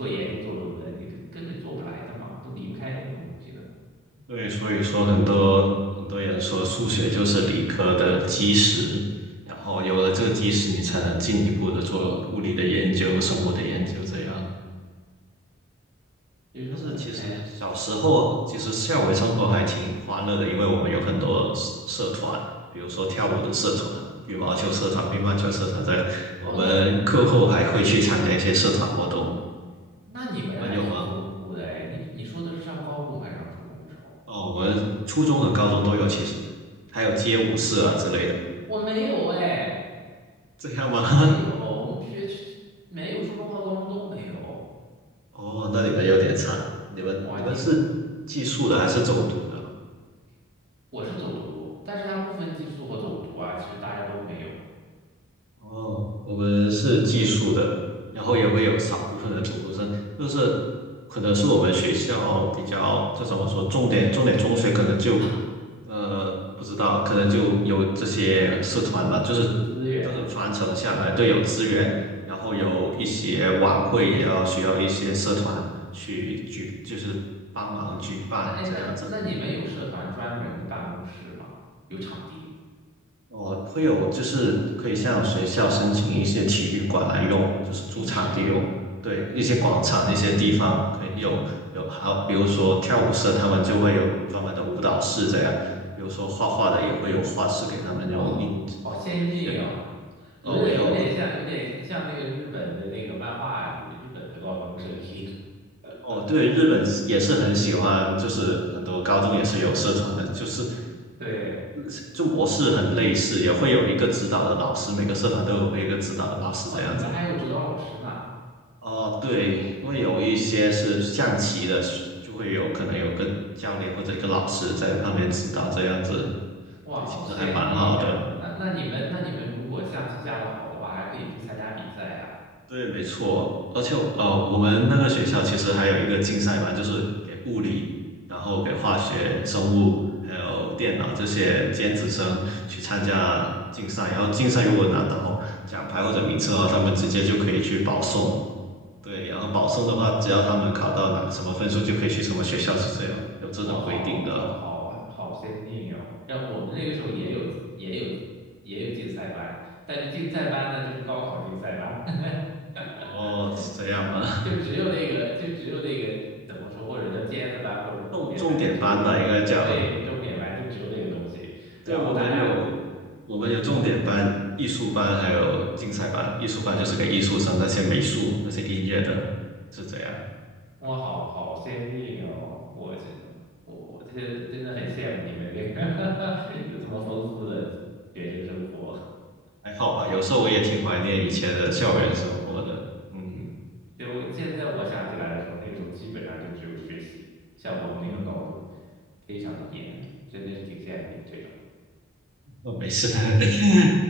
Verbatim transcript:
做研究论文，你根本做不来的嘛，都离不开这种东西的。对，所以说很多很多人说数学就是理科的基石，然后有了这个基石，你才能进一步的做物理的研究、生物的研究这样。因为但是其实哎，小时候其实校园生活还挺欢乐的，因为我们有很多社社团，比如说跳舞的社团、羽毛球社团、乒乓球社团在我们课后还会去参加一些社团活动。那你们还挺你们有吗？丰富的哎，你你说的是上高中还是上初中的时候？哦，我们初中和高中都有，其实还有街舞社啊之类的。我没有哎，这样吗？没有，我们学没有初中和高中都没有。哦，那你们有点惨。你们你哇，们你是寄宿的还是走读的？我是走读，但是它不分寄宿和走读啊，其实大家都没有。哦，我们是寄宿的，然后也会有少部分的走读生，就是可能是我们学校比较，这怎么说，重点重点中学可能就呃不知道，可能就有这些社团吧，就是有资就是源。传承下来，对，有资源，然后有一些晚会也要需要一些社团去举，就是帮忙举办那哎，那这样子。那你们有社团专门的办公室吗？有场地？哦，会有就是可以向学校申请一些体育馆来用，就是租场地用。对，一些广场、一些地方可以用。有好，比如说跳舞社，他们就会有专门的舞蹈室这样。比如说画画的也会有画室给他们用。你哦，好先进啊！有哦，点有点有像有点像那个日本的那个漫画，日本的高中设计。哦，对，日本也是很喜欢，就是很多高中也是有社团的，就是对，就模式很类似，也会有一个指导的老师，每个社团都有一个指导的老师这哦，样子。你们还有指导老师呢。哦，对，会有一些是象棋的，就会有可能有个教练或者一个老师在旁边指导这样子，哇，对，其实还好先蛮好的。进呀！那那你们那你们如果象棋下得好的话，还可以去参加比赛啊。对，没错，而且呃，我们那个学校其实还有一个竞赛嘛，就是给物理，然后给化学、生物还有电脑这些尖子生去参加竞赛，然后竞赛如果拿到奖牌或者名次的话，他们直接就可以去保送。对，然后保送的话，只要他们考到哪什么分数，就可以去什么学校，是这样，有这种规定好的。好好先进哟！让我们那个时候也有也有也有竞赛班，但是竞赛班呢就是高考竞赛班。哦，是这样吗？就只有那个就只有那个怎么说，或者叫尖子班或者重重点班，就重点只有班吧，应该叫。对重点班就只有那个东西。对，然后我们有大家我们有重点班、艺术班，还有竞赛班。艺术班就是给艺术生那些美术、那些音乐的，是这样。哇，好好先进哦！我这我我这些真的很羡慕你们这个有这么丰富的学生生活。还好吧，有时候我也挺怀念以前的校园生活的。嗯，就现在我想起来的时候，那个时候基本上就只有学习，像我们那个高中非常的严，真的是挺羡慕你这种。哦，没事的。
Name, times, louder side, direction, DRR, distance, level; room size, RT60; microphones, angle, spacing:
voice 1, 0.0-3.6 16.5-17.4 18.9-19.1 26.4-26.8 30.1-34.1 38.7-39.8 41.0-42.5 42.9-44.6 47.2-47.8 50.9-54.6 65.2-65.3 69.4-70.2 77.9-81.5 81.9-82.4 87.9-88.5 98.1-98.5 98.8-99.8 100.4-105.3 105.8-106.2 106.6-106.8 110.7-110.8 111.2-111.7 116.7-118.3 126.8-132.3 153.6-157.5 157.8-158.1 158.6-159.6 159.9-162.4 162.7-166.2 166.5-169.2 169.6-172.5 173.7-173.9 180.8-183.4 183.7-187.7 188.1-189.0 193.3-193.5 194.0-197.3 197.6-198.6 199.3-201.5, right 1 dB, 45° right, -6 dB, 3.0 m, -31 dB
voice 2, 4.3-5.7 5.9-9.0 9.5-14.4 16.7-22.4 22.7-29.3 30.6-31.1 34.3-36.4 36.9-38.3 40.6-41.3 45.3-46.6 46.9-47.8 48.3-49.6 55.6-57.7 58.1-59.9 60.2-60.6 61.1-65.2 65.9-69.5 70.0-71.9 72.3-75.7 75.9-77.2 77.5-79.1 83.3-88.7 89.0-98.6 100.4-100.9 106.0-110.8 111.8-117.0 118.8-123.3 123.6-126.3 127.3-128.2 132.7-133.5 133.7-137.0 137.3-137.9 138.3-140.0 140.2-148.3 149.0-154.4 163.0-164.4 168.1-169.8 171.9-172.7 173.3-179.2 179.7-180.2 189.6-192.8 193.1-193.4 198.0-198.3 202.6-203.9, right 1 dB, 85° right, -1 dB, 2.1 m, -23 dB
20.0 x 6.7 x 3.1 m, 1.4 s
head